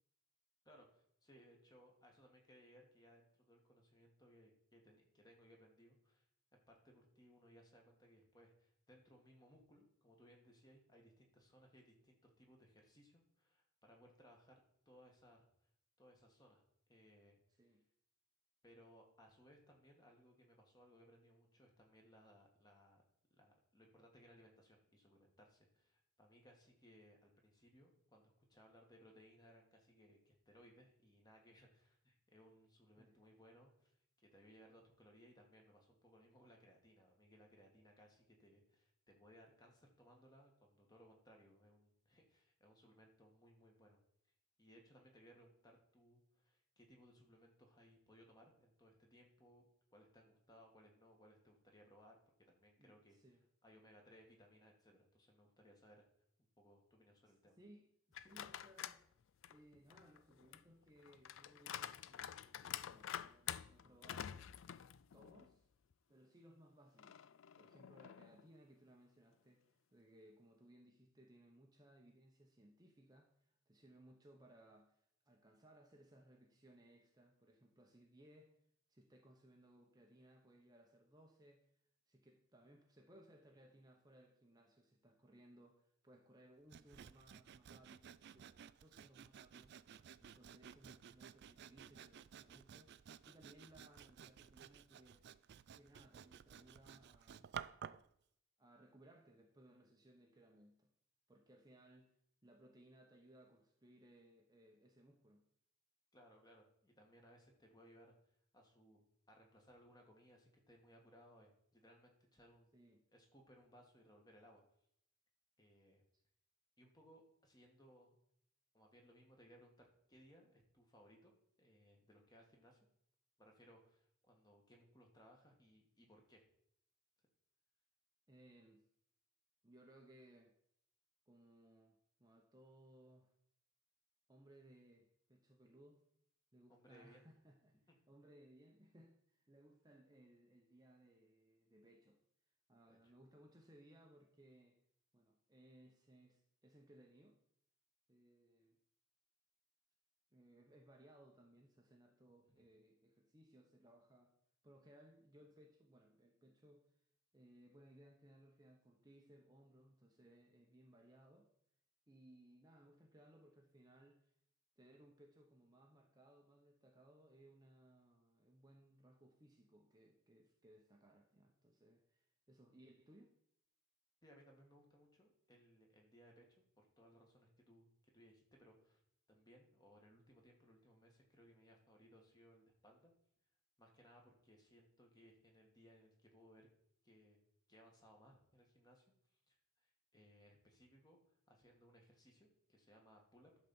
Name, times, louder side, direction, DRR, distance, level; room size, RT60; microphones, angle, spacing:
voice 1, 0.6-6.2 6.5-15.4 16.0-16.6 16.9-17.4 18.6-23.0 23.3-44.0 44.6-52.2 52.5-53.2 53.6-56.0 56.6-57.6 106.1-112.7 113.1-114.6 115.6-116.0 116.8-118.2 118.7-121.3 121.6-122.9 123.4-126.5 136.7-137.3 137.9-138.0 142.9-143.1 152.5-152.6 174.2-177.9 178.1-179.0 179.3-183.1 183.8-186.7 187.0-187.4 187.7-189.0 189.5-191.2 191.5-193.7, equal, 20° left, 1 dB, 1.7 m, -66 dB
voice 2, 52.8-53.4 57.6-59.0 59.5-64.5 65.1-65.7 66.1-67.2 67.6-78.5 78.9-81.7 82.1-88.0 88.3-89.8 90.2-95.2 95.8-97.5 98.6-100.9 101.3-102.1 102.4-105.4 112.7-113.0 128.3-128.8 129.6-130.5 131.3-133.3 134.3-136.0 136.5-142.2 142.7-144.8 145.1-147.4 148.1-148.8 150.3-154.3 154.6-156.8 157.3-161.5 162.1-164.3 164.8-173.3, right 1 dB, 20° right, 1 dB, 0.9 m, -65 dB
sound 1, 58.1-59.0 59.4-65.5 65.9-66.0 67.0-68.5, left 10 dB, 60° left, 0.4 m, -49 dB
Sawing, 86.7-98.1, right 8 dB, 50° right, 0.3 m, -55 dB
11.5 x 4.1 x 7.1 m, 0.70 s
head